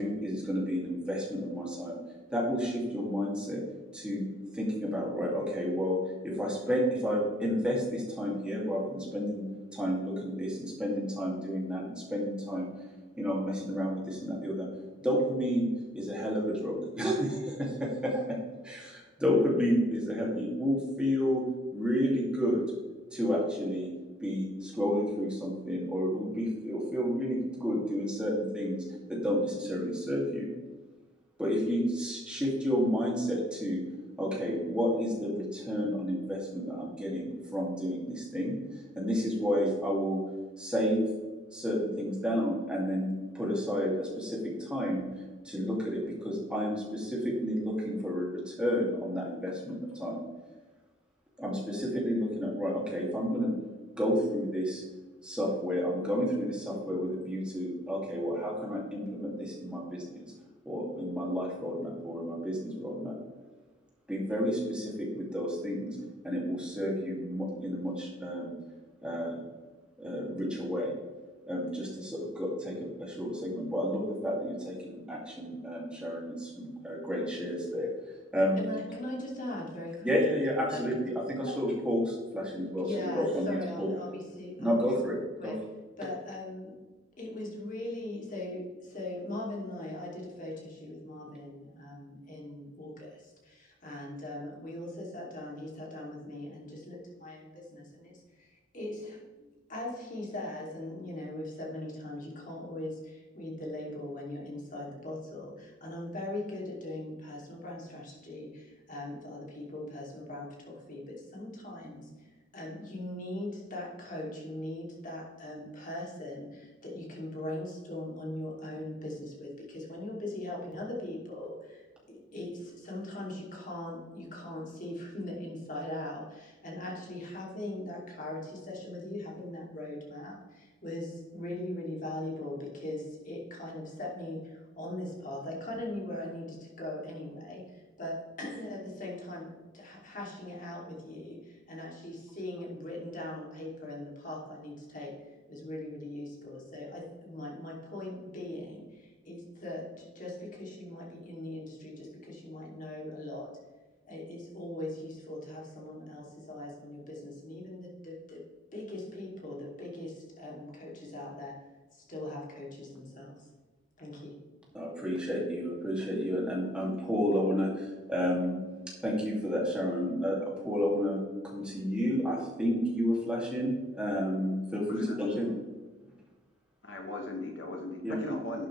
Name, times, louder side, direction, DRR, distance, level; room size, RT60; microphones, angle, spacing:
voice 1, 0.0-2.0 2.3-3.6 3.9-4.2 4.5-12.7 13.2-14.7 15.0-15.7 15.9-18.4 18.6-21.4 21.7-22.6 23.1-23.9 24.2-28.8 29.1-30.5 31.4-33.8 34.2-38.6 39.0-40.2 40.6-41.0 41.5-45.1 45.4-50.2 51.4-53.6 54.0-54.8 55.2-60.3 60.7-63.2 64.1-66.0 66.2-68.5 69.0-69.4 70.0-70.9 71.5-77.9 78.3-78.6 80.0-83.9 84.6-85.2 85.4-85.5 164.7-168.6 169.0-175.5 178.0-178.2, equal, 5° right, -4 dB, 2.4 m, -31 dB
voice 2, 78.6-80.1 80.4-80.9 81.5-81.6 82.8-84.7 85.4-85.6 86.0-86.8 87.2-99.4 99.7-145.2 145.5-153.5 154.0-158.4 158.7-161.6 161.9-163.5 164.0-164.4, left 1 dB, 40° left, -3 dB, 2.8 m, -40 dB
voice 3, 174.9-175.3 176.8-178.7, left 2 dB, 65° left, 2 dB, 1.3 m, -37 dB
11.5 x 9.0 x 3.3 m, 1.3 s
head